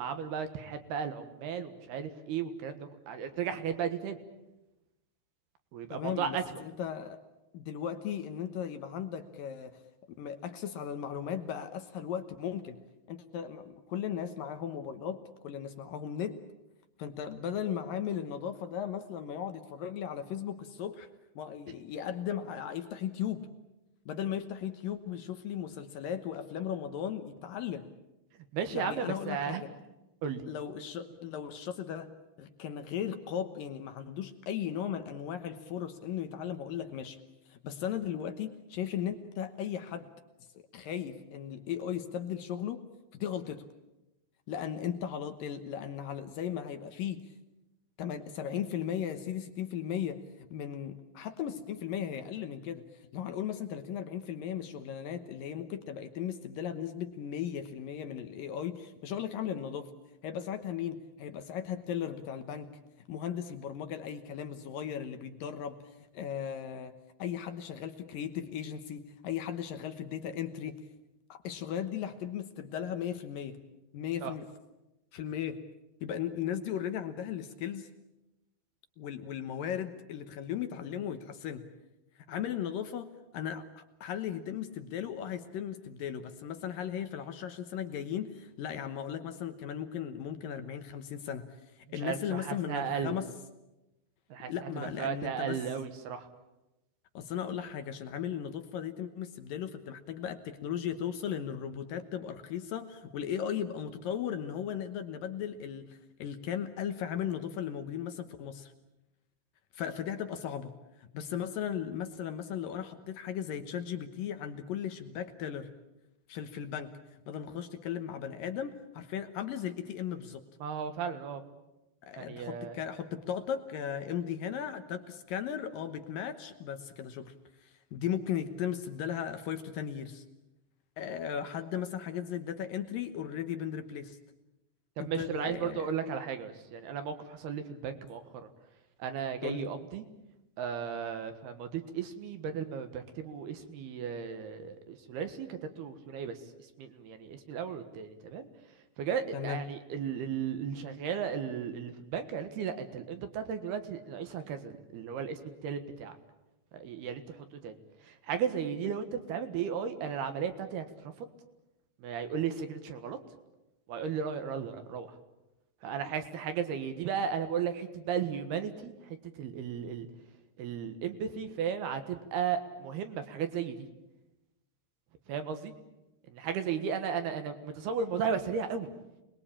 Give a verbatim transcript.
عملوا بقى اتحاد بقى العمال ومش عارف ايه والكلام ده كله، ترجع حاجات بقى دي تاني ويبقى الموضوع اسهل. انت دلوقتي ان انت يبقى عندك اكسس على المعلومات بقى اسهل وقت ممكن. انت كل الناس معاهم موبايلات، كل الناس معاهم نت، فانت بدل ما عامل النظافه ده مثلا ما يقعد يتفرج لي على فيسبوك الصبح، ما يقدم يفتح يوتيوب، بدل ما يفتح يوتيوب ويشوف لي مسلسلات وافلام رمضان يتعلم. ماشي يا يعني عم بس قول لي لو الش... لو الشخص ده كان غير قاب، يعني ما عندوش اي نوع من انواع الفرص انه يتعلم، هقول لك ماشي. بس انا دلوقتي شايف ان انت اي حد خايف ان الاي اي يستبدل شغله فدي غلطته، لان انت على لان على زي ما هيبقى فيه سبعين في المية يا سيدي ستين في المية من حتى من ستين في المية، هي اقل من كده، لو هنقول مثلا ثلاثين أربعين في المية من الشغلانات اللي هي ممكن تبقى يتم استبدالها بنسبه مية في المية من الاي اي، مش هقول لك عامل النظافه، هيبقى ساعتها مين؟ هيبقى ساعتها التيلر بتاع البنك، مهندس البرمجه لاي كلام الصغير اللي بيتدرب، آه اي حد شغال في كرييتيف ايجنسي، اي حد شغال في الداتا انتري، الشغلانات دي اللي هتتم استبدالها مية في المية مية في المية. يبقى الناس دي اوريدي عندها السكيلز والموارد اللي تخليهم يتعلموا ويتحسنوا. عامل النظافه انا هل هيتم استبداله؟ اه هيتم استبداله، بس مثلا هل هي في ال عشرة عشرين سنه الجايين؟ لا يا عم، اقول لك مثلا كمان ممكن ممكن أربعين خمسين سنه. الناس اللي مثلا من خمس لا ما لا اقل قوي الصراحه. اصل انا اقول لك حاجه، عشان عامل النظافه ده يتم استبداله فانت محتاج بقى التكنولوجيا توصل ان الروبوتات تبقى رخيصه والاي اي يبقى متطور ان هو نقدر نبدل ال... الكام الف عامل نظافه اللي موجودين مثلا في مصر. ف... فدي هتبقى صعبه. بس مثلا مثلا مثلا لو انا حطيت حاجه زي تشات جي بي تي عند كل شباك تيلر في في البنك، بدل ما تخش تتكلم مع بني ادم عارفين عامله زي الاي تي ام بالظبط. ما هو فعلا اه يعني تحط حط بطاقتك، امضي هنا، تك سكانر، اه بتماتش، بس كده شكرا. دي ممكن يتم استبدالها خمسة to عشرة years. أه حد مثلا حاجات زي الداتا انتري اوريدي بين ريبليست. طب ماشي، طب انا عايز برضه اقول لك على حاجه، بس يعني انا موقف حصل لي في البنك مؤخرا. انا جاي امضي آه فمضيت اسمي، بدل ما بكتبه اسمي آه ثلاثي كتبته ثنائي بس، اسمي يعني اسمي الاول والثاني، تمام. فجاء يعني الشغاله اللي في البنك قالت لي لا انت الامضه بتاعتك دلوقتي ناقصها كذا، اللي هو الاسم الثالث بتاعك، يا ريت تحطه تاني. حاجه زي دي لو انت بتتعامل باي اي، انا العمليه بتاعتي هتترفض، هيقول لي السيجنتشر غلط وهيقول لي روح. فانا حاسس حاجه زي دي بقى، انا بقول لك حته بقى الهيومانيتي، حته ال ال الامباثي، فاهم، هتبقى مهمه في حاجات زي دي. فاهم قصدي؟ ان حاجه زي دي انا انا انا متصور الموضوع هيبقى سريع قوي،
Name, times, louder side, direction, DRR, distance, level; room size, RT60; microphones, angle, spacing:
voice 1, 0.0-4.2 5.7-6.6 28.5-29.6 30.2-30.4 74.2-74.3 91.9-93.1 94.3-96.3 120.6-121.5 122.2-122.7 135.0-138.5 139.0-140.0 140.6-148.5 149.0-156.2 156.7-157.8 158.0-161.3 162.0-163.2 163.9-165.1 165.8-170.1 170.6-173.9 175.3-175.7 176.3-178.9, right 7 dB, 65° right, 9 dB, 3.3 m, -35 dB
voice 2, 5.9-7.2 7.5-9.8 10.2-12.8 13.1-16.4 17.0-21.1 21.4-23.5 24.1-27.9 28.7-29.7 30.5-37.2 37.5-40.1 40.7-42.9 43.1-43.7 44.5-47.3 48.0-59.9 60.2-62.8 63.1-66.9 67.2-70.8 71.3-73.6 73.9-74.5 75.1-75.6 76.0-77.9 79.0-81.7 82.3-91.5 91.8-93.3 94.5-95.6 97.1-108.7 109.7-110.7 111.0-115.7 116.3-120.4 122.0-127.3 127.6-130.2 131.0-134.2 135.0-135.9 139.4-139.6 149.3-149.6, left 9 dB, 70° left, 8 dB, 2.3 m, -37 dB
27.5 x 21.0 x 8.7 m, 0.98 s
omnidirectional pair, 5.2 m